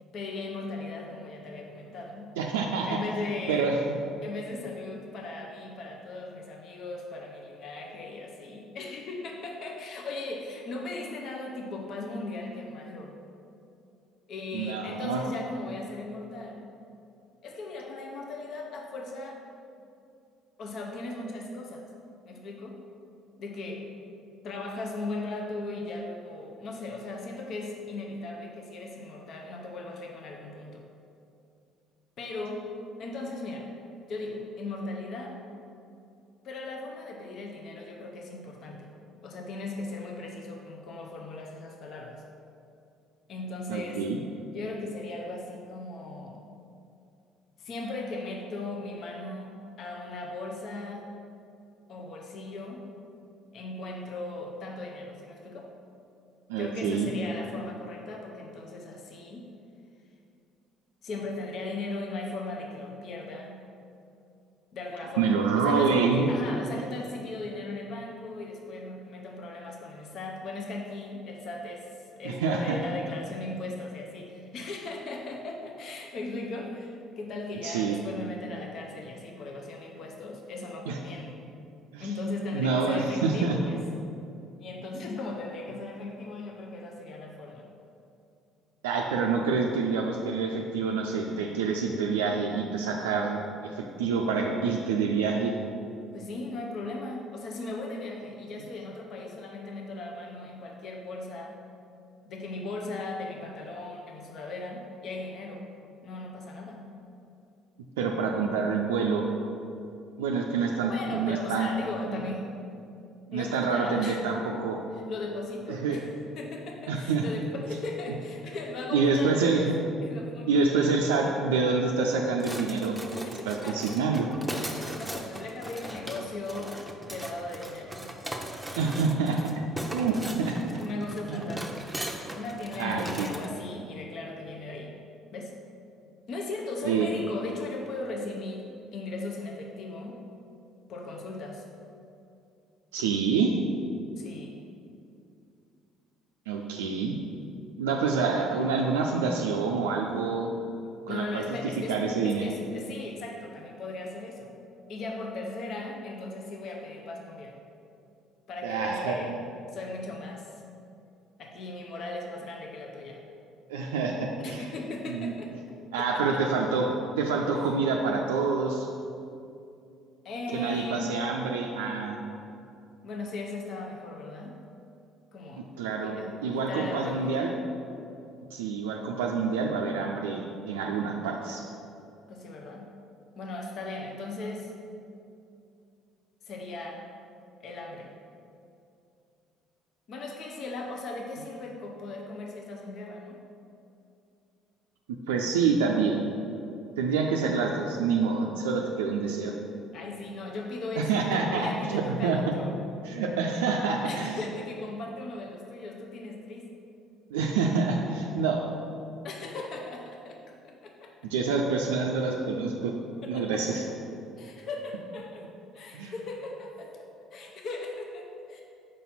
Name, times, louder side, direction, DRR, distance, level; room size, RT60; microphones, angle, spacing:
voice 1, 0.1-2.4 2.8-3.7 4.2-13.1 14.3-16.6 17.4-19.4 20.6-21.9 22.2-22.8 23.4-23.9 24.4-30.8 32.2-32.7 33.0-33.7 34.1-35.4 36.4-38.9 39.2-42.2 43.3-44.0 44.5-46.4 47.6-51.1 51.9-52.9 53.5-55.7 56.6-59.5 61.0-63.7 64.7-81.4 82.0-83.8 84.6-87.7 96.1-101.6 102.2-105.7 106.0-106.8 110.9-112.5 113.3-114.2 114.9-116.1 116.3-119.7 120.0-121.2 123.4-124.2 124.6-126.8 127.1-128.2 130.8-131.8 132.3-135.0 135.3-135.6 136.3-140.2 140.9-141.6 144.2-144.6 151.1-154.5 154.9-157.6 158.5-159.3 159.7-160.5 161.4-163.2 164.4-165.5 166.1-166.4 167.5-167.7 170.2-171.2 173.0-174.6 175.3-175.7 176.0-177.7 182.3-182.9 183.4-184.7 186.4-187.1 187.6-188.1 190.1-193.4 199.9-202.8 204.0-206.7 209.2-211.1 213.2-213.7 214.4-215.5 215.7-218.6, left 2 dB, 55° left, 1 dB, 0.7 m, -38 dB
voice 2, 2.4-3.0 3.5-3.8 14.5-15.2 43.7-44.2 56.5-57.1 65.2-66.3 72.2-72.8 77.6-78.0 80.9-81.0 81.9-82.1 82.5-83.6 88.8-95.5 108.0-109.3 110.2-111.7 112.1-112.2 113.3-114.8 115.7-116.0 116.9-117.2 118.9-119.6 120.5-123.0 123.4-124.3 128.8-129.5 129.9-130.6 131.3-131.5 132.8-133.3 136.8-137.1 142.9-143.5 146.5-147.2 147.8-150.5 151.1-151.4 151.9-152.4 158.6-159.3 163.7-164.7 165.1-165.3 165.9-166.9 167.2-168.9 170.5-172.2 175.6-177.5 178.5-181.7 195.1-196.2 197.0-199.5 201.0-202.4 203.1-204.4 207.3-208.6 211.3-212.9 213.3-213.8 215.9-216.1, right 5 dB, 80° right, 0 dB, 0.3 m, -27 dB
Utensils drawer - rummaging and searching., 122.4-133.5, right 1 dB, 5° right, 0.7 m, -38 dB
5.0 x 4.2 x 5.6 m, 2.6 s
hypercardioid pair, 55°, 0 cm